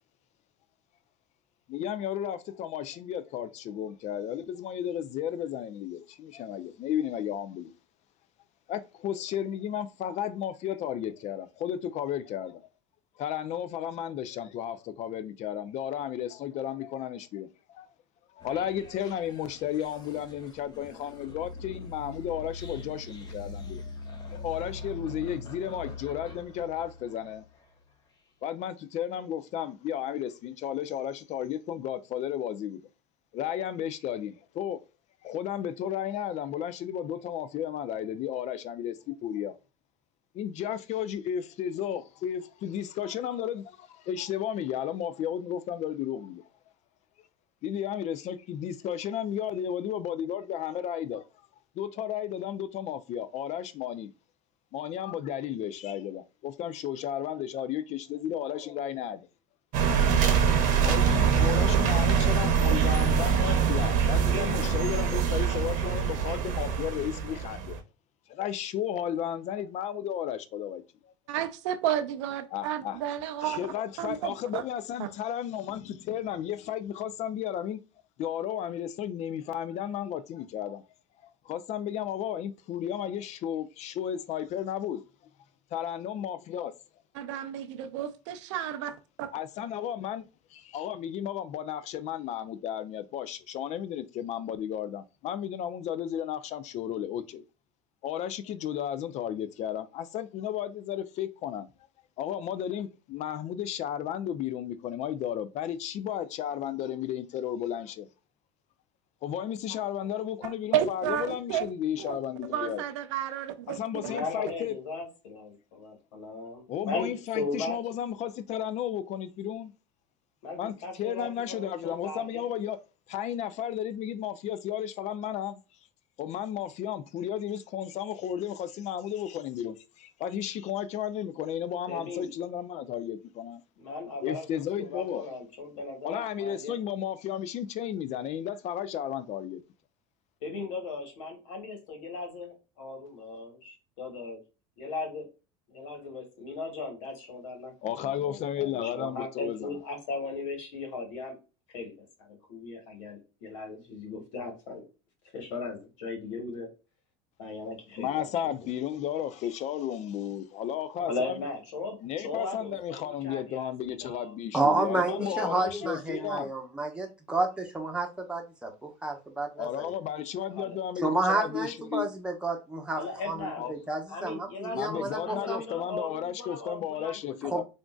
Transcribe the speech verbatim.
میگم یارو رفته تا ماشین بیاد کارتشو گم کرده. حالا بذار ما یه دقیقه زر بزنیم دیگه. چی میشه مگه؟ نمیبینیم مگه آمبولی. بعد کسچر میگی من فقط مافیا تارگت کردم. خودتو کاور کردم. ترنم فقط من داشتم تو هفته کاور میکردم. دارا امیر اسنوک دارن میکننش بیرون. حالا اگه ترنم این مشتری آمبولم نمیکرد با این خانم گاد که این محمود آرشو با جاشو میکردم بیرون. آرش که روز یک زیر مایک جرئت نمیکرد حرف بزنه. بعد من تو ترنم گفتم بیا امیر اسپین چالش آرش رو تارگت کن، گادفادر بازی بوده. رأی هم بهش دادیم. تو خودم به تو رأی ندادم، بلند شدی با دو تا مافیا من رأی دادی، آرش، امیر اسپی، پوریا. این جف که حاجی افتضاح. تو دیسکاشن هم داره اشتباه میگه. الان مافیا بود میگفتم داره دروغ میگه. دیدی امیر اسنوک تو دیسکاشن هم میگه عادی با بادیگارد به همه رأی داد. دو تا رأی دادم، دو تا مافیا، آرش، مانی. مانی هم با دلیل بهش رأی دادم. گفتم شو شهروندش آریو کشته زیر آرش این رأی نده. آرش مانی چرا موندن مافیا؟ بعد دیگه مشتری دارم مشتری صحبت کنم با کارت مافیا رئیس میخنده. چقدر شو حال بنزنید محمود آرش خدا وکیل. عکس بادیگارد بردن آرش. چقدر فکر آخه ببین اصلا ترنم من تو ترنم یه فکر می‌خواستم بیارم، این دارا و امیر اسنوک نمیفهمیدن من قاطی می‌کردم. خواستم بگم آقا این پوریا مگه شو شو اسنایپر نبود؟ ترنم مافیاست. آدم بگیره گفته شربت. اصلا آقا من آقا میگیم آقا با نقش من محمود در میاد، باشه شما نمیدونید که من بادیگاردم، من میدونم اون زاده زیر نقشم شوروله، اوکی. آرشی که جدا از اون تارگت کردم. اصلا اینا باید یه ذره فکر کنن. آقا ما داریم محمود شهروند رو بیرون میکنیم، آی دارا برای چی باید شهروند داره میره این ترور بلند شه؟ خب وای میسی شهرونده رو بکنه بیرون، فردا بلند میشه دیگه این شهروند دیگه. اصلا واسه این فکت او با این فکت شما بازم می‌خواستید ترنم بکنید بیرون. من ترنم نشد حرف زدم. واسه میگم آقا یا پنج نفر دارید میگید مافیاس، یارش فقط منم. خب من مافیام، پوریا دیروز کنسامو خورده می‌خواستیم محمودو بکنیم بیرون. بعد هیچ کی کمک من نمی‌کنه، اینا با هم همسایه چیزا دارن منو تارگت می‌کنن. افتضاحی بابا. حالا امیر اسنوک با مافیا میشیم چین میزنه، این دست فقط شهروند تارگت می‌کنه. ببین داداش من امیر اسنوک یه لحظه آروم باش داداش، یه لحظه یه لحظه واسه مینا جان دست شما در نکنه. آخر گفتم یه لغدم به تو بزن. عصبانی بشی، هادی هم خیلی پسر خوبیه، اگر یه لحظه چیزی گفته حتما فشار از جای دیگه بوده. من اصلا بیرون دارم فشار روم بود. حالا آخر اصلا نمیپسندم این خانم بیاد به من بگه چقدر بیش آقا من میشه هاش نگم مگه گاد به شما حرف بدی زد؟ گفت حرف بد نزد. آره آقا برای چی باید بیاد به من بگه شما حرف نزد تو بازی به گاد اون حرف خانم بگه عزیزم. من میگم من گفتم من به آرش گفتم با آرش رفیقم. خب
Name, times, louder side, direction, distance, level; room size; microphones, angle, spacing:
voice 1, 1.7-7.7 8.7-12.6 13.2-17.5 17.7-17.9 18.4-23.9 24.2-27.4 28.4-32.8 33.3-34.8 35.2-39.5 40.3-46.4 47.6-51.2 51.8-54.1 54.7-59.3 60.8-67.8 68.3-70.8 72.5-73.0 73.4-77.8 78.2-80.8 81.5-85.0 85.7-86.7 89.3-90.2 90.5-97.4 98.0-101.7 102.2-108.1 109.2-112.8 113.7-114.7 116.7-119.7 120.6-122.8 123.1-125.6 126.2-133.6 134.2-135.2 136.0-139.6 147.8-149.7 158.0-161.3 162.0-166.5 169.6-172.1 173.6-173.7 174.7-177.6, left 10 dB, 50° left, 0.4 m, -33 dB
sound 1, 18.4-27.6, left 3 dB, 25° left, 0.9 m, -42 dB
sound 2, 59.7-67.8, right 7 dB, 55° right, 0.8 m, -24 dB
voice 2, 71.3-73.6 74.0-74.6 75.0-75.1 87.2-89.3 110.7-111.7 112.0-112.2 112.5-114.1, right 10 dB, 80° right, 0.5 m, -31 dB
voice 3, 114.0-117.8 120.4-122.5 131.9-132.3 133.8-136.8 140.4-142.5 142.8-144.4 144.8-145.2 145.7-151.4 151.7-154.8 155.3-156.7 157.4-158.3 158.6-158.7 160.9-164.3 165.1-165.7 170.5-170.8 172.9-173.8 174.1-177.6, left 3 dB, 80° left, 1.3 m, -38 dB
voice 4, 164.5-169.9 171.0-173.0 173.2-175.6 177.4-177.6, right 2 dB, 5° right, 0.9 m, -30 dB
3.6 x 2.5 x 2.3 m
supercardioid pair, 100°, 16 cm